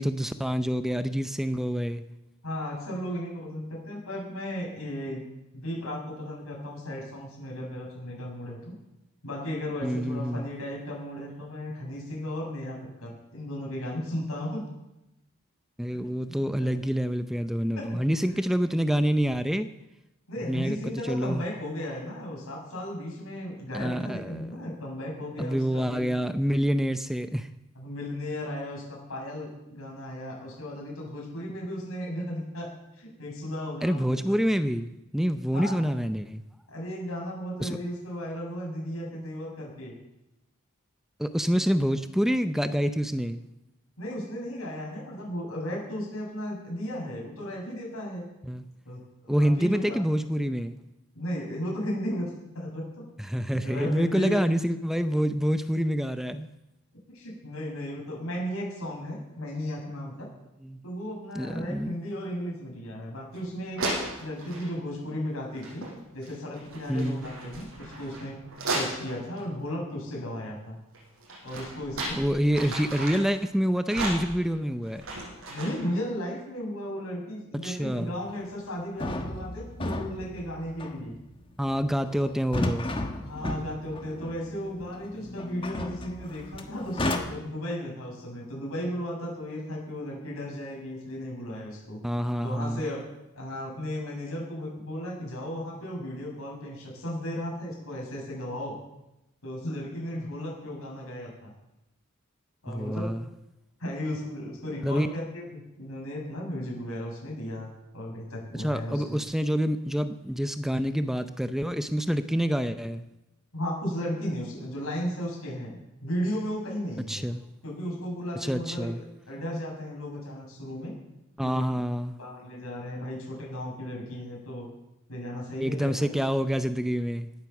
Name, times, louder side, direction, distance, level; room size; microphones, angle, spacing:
voice 1, 0.0-2.0 9.8-10.5 15.8-19.7 20.4-21.4 23.7-24.5 25.4-27.5 33.8-36.4 37.6-37.8 41.2-43.4 48.4-48.6 49.3-50.8 53.2-56.5 60.6-60.8 61.3-62.0 66.9-67.2 72.2-75.0 77.6-78.1 81.6-82.9 92.0-93.0 102.7-103.2 104.8-105.1 108.6-113.0 117.1-117.4 118.3-119.0 121.4-122.2 125.6-127.3, equal, ahead, 0.6 m, -27 dB
voice 2, 2.4-5.2 5.5-8.7 9.2-14.6 16.0-16.8 17.8-18.0 18.3-18.4 20.3-26.0 27.7-34.4 35.5-35.9 36.7-39.9 44.0-48.2 48.8-50.0 51.1-53.0 53.6-54.4 57.1-60.3 60.8-65.9 66.1-68.4 68.7-70.8 71.4-72.2 72.7-72.8 75.5-81.2 82.2-82.3 83.2-92.0 92.4-93.1 93.3-98.8 99.4-101.5 102.6-103.1 103.8-107.7 107.9-109.2 113.5-115.7 116.0-117.2 117.6-121.0 121.4-121.8 122.2-124.7 125.1-126.3, equal, 90° left, 7.6 m, -35 dB
sound 1, 63.3-63.4 63.8-64.7 65.5-65.9 66.2-69.4 70.9-73.4 73.9-75.9, right 2 dB, 85° right, 7.1 m, -35 dB
sound 2, 78.2-78.3 78.7-78.8 79.0-87.2, left 1 dB, 25° left, 1.4 m, -34 dB
19.0 x 9.7 x 7.1 m
head